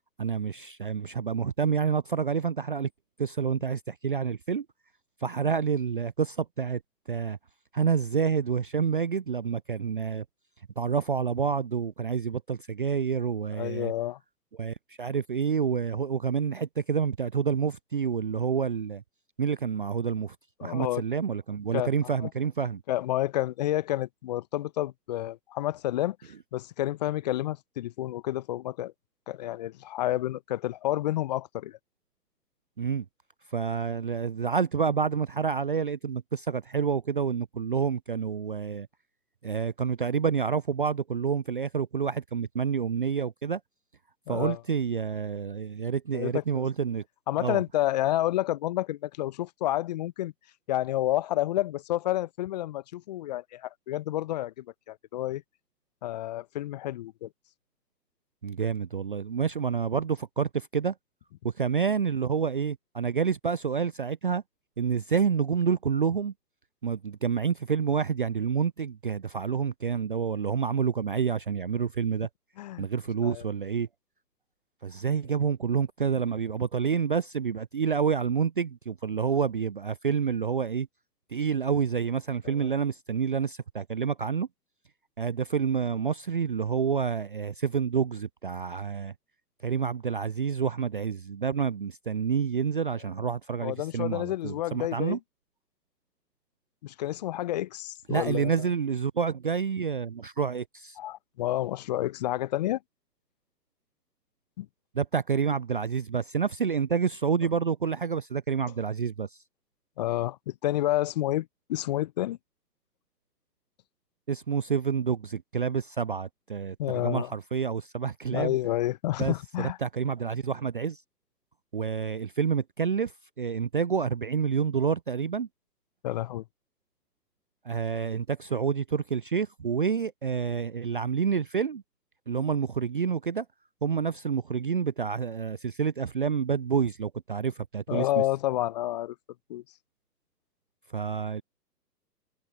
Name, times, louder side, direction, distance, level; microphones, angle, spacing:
voice 1, 0.2-2.9 3.2-4.7 5.2-6.8 7.1-7.4 7.7-10.2 10.8-13.9 14.6-19.0 19.4-20.4 20.6-22.8 32.8-33.0 33.5-38.9 39.4-43.6 44.3-47.0 47.4-47.6 58.4-60.9 61.4-64.4 64.8-66.3 66.8-72.3 72.8-73.9 74.8-80.9 81.3-84.5 85.2-89.1 89.6-95.2 98.1-101.0 104.9-109.4 114.3-118.6 119.2-121.0 121.7-123.1 123.4-125.5 127.6-131.8 132.3-133.5 133.8-138.1 140.9-141.4, right 6 dB, 35° right, 0.5 m, -28 dB
voice 2, 13.5-14.2 20.6-21.0 21.7-21.9 22.2-22.3 22.9-28.9 29.3-31.8 44.3-44.6 46.1-46.7 47.3-50.3 50.7-55.4 56.0-57.3 72.6-72.9 73.2-73.4 82.4-82.7 93.6-95.2 96.8-98.5 101.0-102.8 104.6-104.7 110.0-112.4 116.8-117.3 118.3-119.8 126.0-126.4 137.9-139.1 139.5-139.6, left 14 dB, 25° left, 1.1 m, -30 dB
figure-of-eight pair, 130°, 50 cm